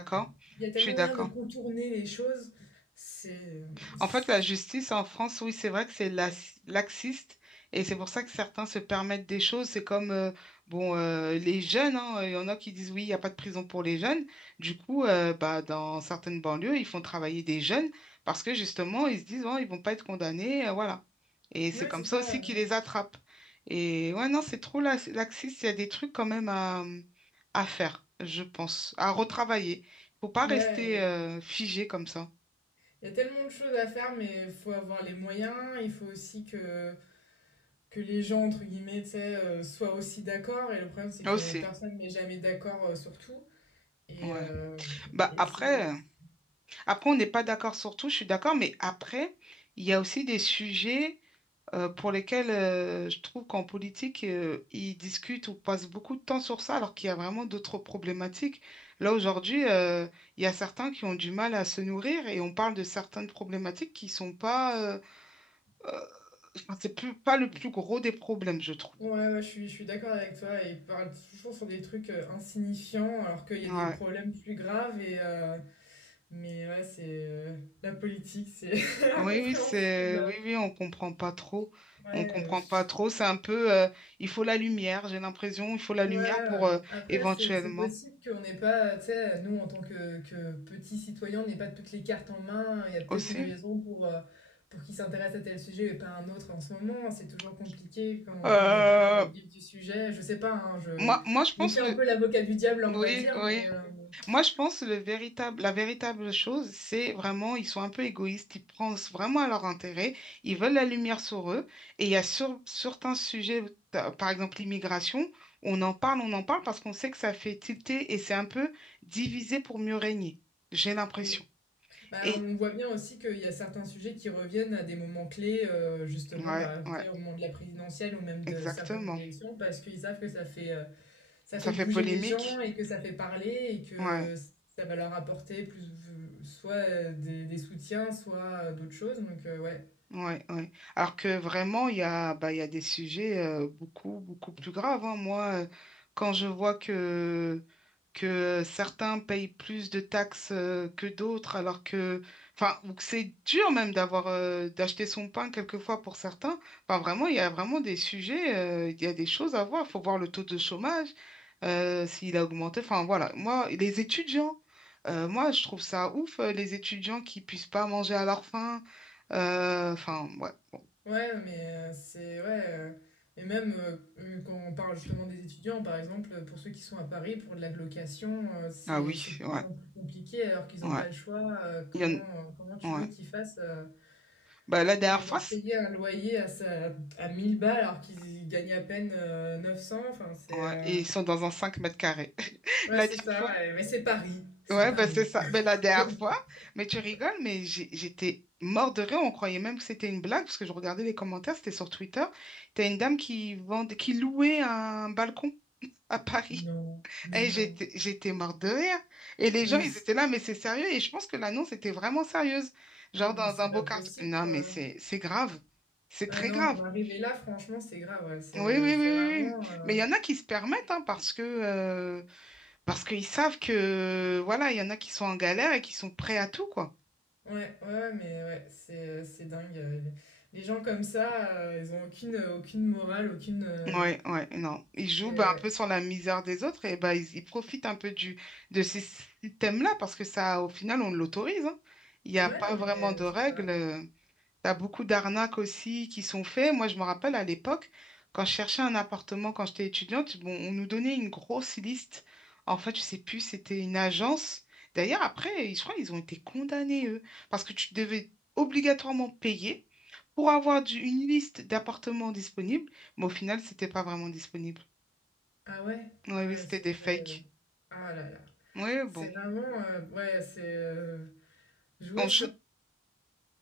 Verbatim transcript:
d'accord, Il y a je suis tellement moyen de d'accord. contourner les choses, c'est, heu, En fait, la justice en France, oui, c'est vrai que c'est las- laxiste et c'est pour ça que certains se permettent des choses. C'est comme, euh, bon, euh, les jeunes, hein, il y en a qui disent oui, il n'y a pas de prison pour les jeunes. Du coup, euh, bah, dans certaines banlieues, ils font travailler des jeunes parce que justement, ils se disent, oh, ils vont pas être condamnés, euh, voilà. Et c'est ouais, comme c'est ça ça, aussi qu'ils les attrapent. Et ouais, non, c'est trop lax- laxiste. Il y a des trucs quand même à, à faire, je pense, à retravailler. Faut pas rester ouais, euh, figé comme ça. il y a tellement de choses à faire, mais il faut avoir les moyens, il faut aussi que que les gens, entre guillemets, tu sais, heu, soient aussi d'accord et le problème, c'est que Aussi, personne n'est jamais d'accord, heu, sur tout et ouais. heu Bah et après, c'est euh, après on n'est pas d'accord sur tout, je suis d'accord, mais après, il y a aussi des sujets euh, pour lesquels euh, je trouve qu'en politique, euh, ils discutent ou passent beaucoup de temps sur ça, alors qu'il y a vraiment d'autres problématiques. Là, aujourd'hui, euh, il y a certains qui ont du mal à se nourrir et on parle de certaines problématiques qui sont pas, euh, euh, enfin, c'est plus, pas le plus gros des problèmes, je trouve. ouais, ouais, je suis je suis d'accord avec toi et ils parlent toujours sur des trucs, heu, insignifiants alors qu'il y a des Ouais. problèmes plus graves et heu mais ouais, c'est, heu, la politique, c'est Oui, oui, c'est, oui, incompréhensible. oui, on comprend pas trop. On Ouais, heu, comprend pas trop. C'est un peu, euh, il faut la lumière. J'ai l'impression, il faut la ouais, lumière pour euh, heu, après c'est c'est éventuellement. possible qu'on n'ait pas, tu sais, nous en tant que que petits citoyens, on n'ait pas toutes les cartes en main. Il y a peut-être une Aussi. raison pour, heu, pour qu'ils s'intéressent à tel sujet et pas à un autre en ce moment. C'est toujours compliqué quand quand on n'est pas dans Euh, le vif du sujet. Je sais pas, hein, je moi, moi, je je me pense fais un le, peu l'avocat du diable, on va oui, dire, oui. mais heu, Moi, je pense le véritable, la véritable chose, c'est vraiment, ils sont un peu égoïstes, ils pensent vraiment à leur intérêt, ils veulent la lumière sur eux. Et il y a sur, certains sujets, ta- par exemple l'immigration, on en parle, on en parle parce qu'on sait que ça fait tilter et c'est un peu diviser pour mieux régner. J'ai l'impression. oui. Bah, Et on voit bien aussi qu'il y a certains sujets qui reviennent à des moments clés, euh, justement, ouais, bah, tu ouais, sais, au moment de la présidentielle ou même de certaines exactement. élections, parce qu'ils savent que ça fait, euh, ça fait Ça fait bouger les gens polémique. et que ça fait parler et Ouais, que ça va leur apporter plus, soit euh, des, des soutiens, soit euh, d'autres choses. Donc, euh, ouais. ouais, ouais. Alors que vraiment, il y a, bah, il y a des sujets euh, beaucoup, beaucoup plus graves, hein. Moi, euh, quand je vois que, que certains payent plus de taxes euh, que d'autres, alors que, enfin, ou que c'est dur même d'avoir, euh, d'acheter son pain quelquefois pour certains. Enfin, vraiment, il y a vraiment des sujets, euh, il y a des choses à voir. Il faut voir le taux de chômage, euh, s'il a augmenté. Enfin, voilà. Moi, les étudiants, euh, moi, je trouve ça ouf, euh, les étudiants qui puissent pas manger à leur faim. Euh, Enfin, ouais. Bon. Ouais, mais euh, c'est ouais. euh, et même euh, euh, quand on parle justement des étudiants, par exemple, pour ceux qui sont à Paris pour de la location, euh, Ah c'est c'est oui, de plus ouais, en plus compliqué alors qu'ils n'ont ouais. pas le choix. euh, Il y comment, en- euh, comment tu veux ouais. qu'ils fassent euh, Bah, la pour dernière fois, pouvoir c- payer un loyer à, sa- à mille balles alors qu'ils gagnent à peine euh, neuf cents? Enfin, c'est ouais, euh, et ils sont dans un cinq mètres carrés. ouais, La c'est dernière ça. fois, Ouais, mais c'est Paris, c'est ouais, bah, c'est Paris. ça. Mais la dernière fois, mais tu rigoles, mais j'ai- j'étais mort de rire. On croyait même que c'était une blague parce que je regardais les commentaires, c'était sur Twitter. T'as une dame qui vendait, qui louait un balcon à Paris. Non, mais Et non, j'étais, j'étais morte de rire. Et les gens, mais ils étaient c'est là, mais c'est sérieux. Et je pense que l'annonce était vraiment sérieuse. Genre mais dans un c'est beau pas quartier. possible, Non, mais quoi. c'est, c'est grave. C'est Ah très non, grave. pour arriver là, franchement, c'est grave. Ouais. Oui, C'est oui, oui, c'est oui, oui. vraiment. Mais euh, il y en a qui se permettent, hein, parce que, euh, parce qu'ils savent que, voilà, il y en a qui sont en galère et qui sont prêts à tout, quoi. Ouais, ouais, mais ouais, c'est c'est dingue. euh, Les gens comme ça, euh, ils ont aucune, aucune morale, aucune. euh, Ouais, ouais, non. Ils jouent bah, un peu C'est sur la misère des autres et bah, ils, ils profitent un peu du, de ces systèmes-là parce que ça, au final, on l'autorise, hein. Il n'y a ouais, pas vraiment mais de c'est ça. règles. euh, T'as beaucoup d'arnaques aussi qui sont faites. Moi, je me rappelle à l'époque, quand je cherchais un appartement quand j'étais étudiante, bon, on nous donnait une grosse liste. En fait, je sais plus, c'était une agence. D'ailleurs, après, je crois qu'ils ont été condamnés, eux, parce que tu devais obligatoirement payer pour avoir du- une liste d'appartements disponibles, mais au final, c'était pas vraiment disponible. Ah ouais? Oui, oui, Ouais, c'était des c'est. fakes. Ah là là. Oui, C'est bon. vraiment. euh, Ouais, c'est. euh, Jouer On sur. joue,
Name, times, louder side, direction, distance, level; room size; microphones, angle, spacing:
voice 1, 0.0-1.3 3.8-21.0 21.5-23.0 23.3-27.0 27.5-30.0 30.3-32.3 41.2-41.7 44.2-44.5 44.8-46.0 46.7-51.1 51.7-65.4 65.8-66.2 66.5-68.9 73.6-74.0 79.2-87.9 93.1-93.5 98.4-99.3 101.0-101.9 102.9-103.6 104.1-120.3 120.7-121.4 121.9-122.4 126.4-127.0 128.5-129.2 131.6-132.5 134.0-134.3 140.1-143.8 144.0-147.6 148.1-170.5 178.9-179.6 180.8-181.0 181.9-182.2 182.8-183.1 184.7-185.5 190.5-193.5 194.7-198.3 198.6-205.5 206.1-206.6 207.0-215.6 216.1-216.8 218.5-226.9 233.9-244.1 244.6-258.2 258.6-259.8 260.1-264.7 266.3-267.4 268.7-269.3 272.2-272.5, equal, 5° right, 0.3 m, -31 dB
voice 2, 0.6-2.5 3.0-4.0 21.7-22.6 30.4-31.1 33.0-37.0 37.9-43.4 44.1-45.9 69.0-80.3 82.0-82.6 86.1-99.3 99.7-101.1 101.6-104.3 121.2-121.4 122.1-131.2 131.5-134.4 134.8-139.9 171.0-173.0 173.4-179.2 179.5-183.9 185.1-191.0 192.9-196.1 206.5-207.7 209.6-209.9 213.1-214.8 216.3-220.0 227.4-234.1 235.2-235.6 242.4-243.6 265.7-266.7 267.0-267.4 267.9-268.5 269.2-271.3 272.0-272.5, left 2 dB, 80° left, 1.0 m, -35 dB
3.7 x 2.0 x 3.6 m
head